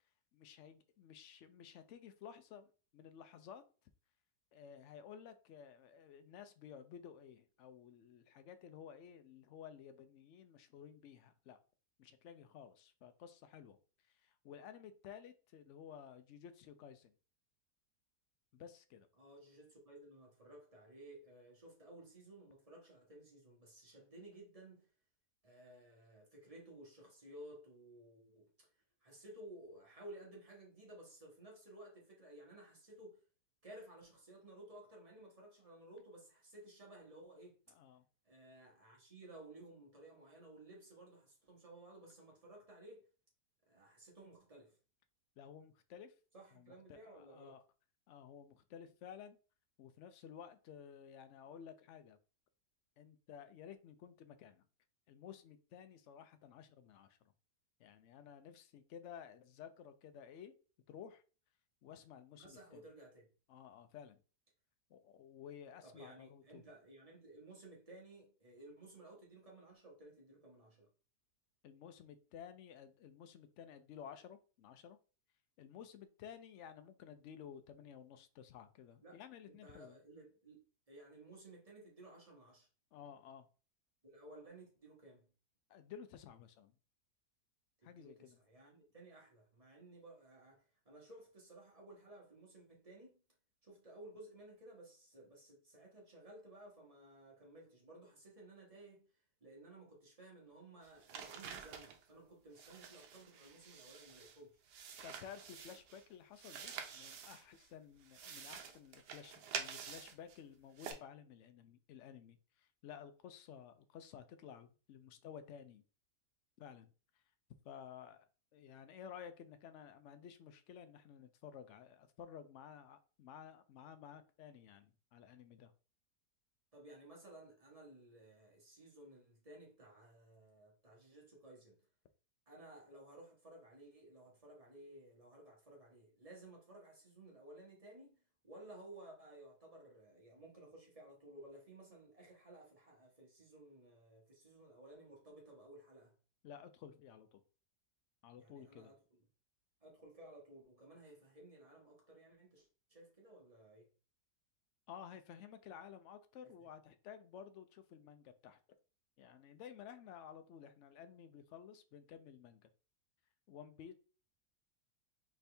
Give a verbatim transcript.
مش هيج... مش مش هتيجي في لحظة من اللحظات آه، هيقول لك آه، الناس بيعبدوا ايه، او الحاجات اللي هو ايه اللي هو اليابانيين مشهورين بيها. لا، مش هتلاقي خالص. فقصة حلوة. والانمي التالت اللي هو جيجوتسو كايسن. بس كده. اه، جوجيتسو كايزن انا اتفرجت عليه. آه، شفت اول سيزون وما اتفرجش على تاني سيزون، بس شدني جدا. آه، فكرته والشخصيات، وحسيته حاول يقدم حاجة جديدة، بس في نفس الوقت الفكرة يعني انا حسيته كارف على شخصيات ناروتو اكتر، مع اني ما اتفرجتش على ناروتو، بس حسيت الشبه اللي هو ايه، اه آه، عشيرة وليهم طريقة معينة، واللبس برضو حسيتهم شبه بعض، بس لما اتفرجت عليه آه، حسيتهم مختلف. لا، هو مختلف. صح هو الكلام مختلف. بتاعي ولا غلط؟ اه اه هو مختلف فعلا. وفي نفس الوقت آه، يعني اقول لك حاجة. انت يا ريتني كنت مكانك. الموسم الثاني صراحة عشرة من عشرة. يعني انا نفسي كده الذاكرة كده ايه تروح واسمع الموسم مسح الثاني. وترجع تاني. اه اه فعلا. و- طب واسمع يعني انت، ناروتو. يعني انت الموسم الثاني، الموسم الاول تديله كام من عشرة والتاني تديله كام من عشرة؟ الموسم الثاني الموسم الثاني اديله عشرة من عشرة. الموسم الثاني يعني ممكن اديله تمانية ونص تسعة كده، لا، يعني انت الاتنين حلوين. ال- ال- يعني الموسم الثاني تديله عشرة من عشرة، اه اه الاولاني تديله كام؟ اديله تسعة مثلا. حاجة تديله زي كده. تسعة. يعني التاني احلى، مع اني بقى انا شفت الصراحة اول حلقة في الموسم الثاني، شفت اول جزء منها كده، بس بس ساعتها اتشغلت بقى فما كملتش. برضو حسيت ان انا تايه، لان انا ما كنتش فاهم ان هم رايحين بالزمن، فانا كنت مستني في الابطال بتاع الموسم الاولاني ما يخرجوا. طب تعرف الفلاش باك اللي حصل ده من احسن من احسن الفلاش الفلاش باك الموجوده في عالم الانمي الانمي لا، القصه القصه هتطلع لمستوى تاني فعلا. ف يعني ايه رايك انك انا ما عنديش مشكله ان احنا نتفرج ع- اتفرج معاه مع مع معاك تاني يعني على الانمي ده. طب يعني مثلا انا ال- السيزون التاني بتاع بتاع جيجيتسو كايزن، انا لو هروح اتفرج عليه، لو هتفرج عليه لو هرجع اتفرج عليه، لازم اتفرج على السيزون الاولاني تاني، ولا هو يعتبر يعني ممكن اخش فيه على طول، ولا في مثلا اخر حلقة في الحلقة في السيزون في السيزون الاولاني مرتبطة باول حلقة؟ لا، ادخل فيه على طول. على طول يعني انا كده. ادخل ادخل فيه على طول، وكمان هيفهمني العالم اكتر، يعني انت شايف كده ولا ايه؟ اه هيفهمك العالم اكتر، هيفهم. وهتحتاج برضو تشوف المانجا بتاعته. يعني دايما احنا على طول احنا الانمي بيخلص بنكمل المانجا. ون بيس.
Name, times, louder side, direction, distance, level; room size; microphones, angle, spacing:
voice 1, 0.3-3.6 4.5-11.6 12.0-17.1 18.5-19.1 37.7-38.0 45.4-46.1 46.5-47.6 48.1-49.4 49.8-52.2 53.0-54.6 55.1-57.3 57.8-60.5 60.9-61.2 61.8-62.8 63.5-64.2 64.9-66.6 71.6-75.0 75.6-80.0 82.9-83.5 85.7-86.7 87.8-88.4 105.0-115.8 116.6-116.9 117.6-118.2 118.5-125.7 146.4-147.4 148.2-148.9 154.9-158.6 159.2-162.7 163.5-163.9, left 8 dB, 70° left, 0.7 m, -54 dB
voice 2, 19.2-24.9 25.4-28.7 29.0-33.2 33.6-37.7 38.2-43.0 43.7-44.8 46.3-47.6 62.3-63.3 65.8-70.9 79.0-79.2 79.4-80.6 80.9-82.7 84.0-85.3 87.8-93.2 93.6-99.1 99.4-104.6 126.7-131.8 132.5-146.1 148.4-149.2 149.8-153.9, right 1 dB, 20° right, 1.4 m, -57 dB
sound 1, 100.8-102.0 102.6-104.4 104.7-106.1 106.3-107.7 108.0-110.4 110.8-110.9, right 7 dB, 90° right, 1.3 m, -48 dB
4.2 x 3.5 x 3.3 m
omnidirectional pair, 1.7 m